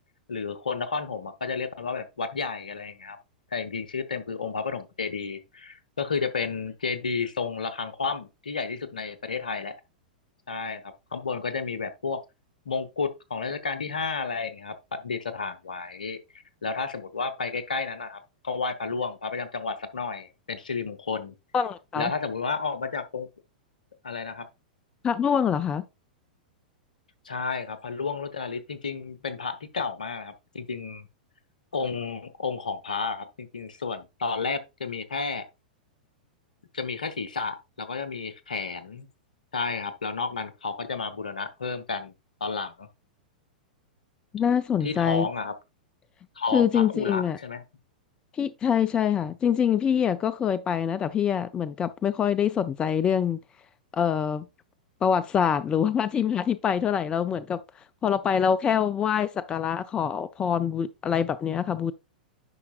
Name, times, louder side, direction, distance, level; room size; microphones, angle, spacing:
voice 1, 0.3-3.2 3.5-9.7 10.5-12.2 12.7-16.2 16.6-21.3 22.0-23.3 24.0-24.4 27.2-31.1 31.7-35.4 36.7-39.1 39.5-42.1 42.4-42.9 44.8-45.5 46.4-47.6, left 4 dB, 70° left, 1.0 m, -31 dB
voice 2, 21.5-22.1 25.0-25.8 44.3-45.3 46.5-47.4 48.3-53.4 53.9-54.5 55.0-57.6 58.0-61.9, left 8 dB, 20° left, 0.4 m, -25 dB
9.7 x 5.8 x 2.3 m
figure-of-eight pair, 100°, 5 cm